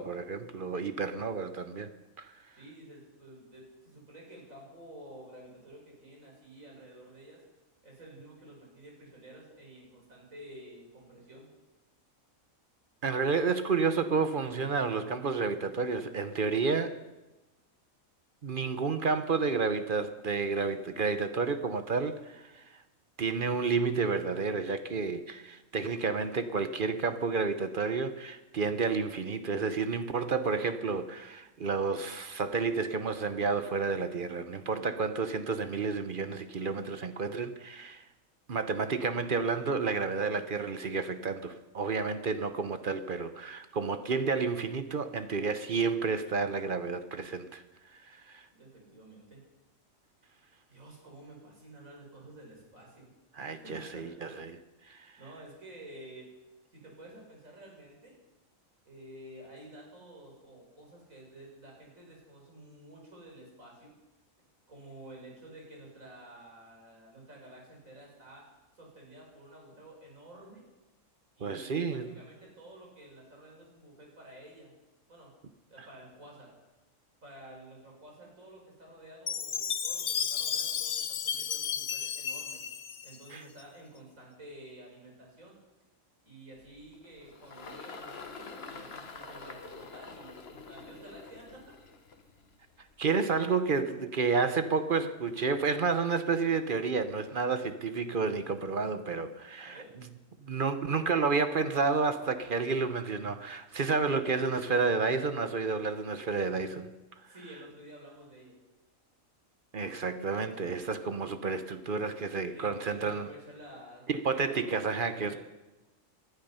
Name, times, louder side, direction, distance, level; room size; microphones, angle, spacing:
voice 1, 0.0-1.9 2.2-2.3 13.0-16.9 18.4-22.6 23.2-38.0 38.5-47.6 47.9-48.5 53.4-54.6 54.9-55.1 71.4-72.1 83.3-83.4 93.0-99.8 100.4-106.9 109.7-113.3 114.1-115.3, right 4 dB, 45° right, 0.9 m, -30 dB
voice 2, 2.6-7.4 7.8-11.5 34.6-34.9 48.5-49.5 50.7-53.1 53.5-54.1 55.2-56.3 56.7-58.2 58.8-63.9 64.7-68.5 68.7-70.6 71.4-74.8 75.1-75.3 75.7-76.5 77.2-82.6 83.0-85.6 86.2-91.6 99.6-99.9 107.3-108.6 112.5-115.4, right 1 dB, 75° right, 5.0 m, -51 dB
Chime, 79.3-83.6, left 7 dB, 80° left, 1.3 m, -33 dB
Engine, 86.6-93.2, left 4 dB, 50° left, 1.4 m, -47 dB
19.0 x 11.5 x 5.6 m
omnidirectional pair, 1.4 m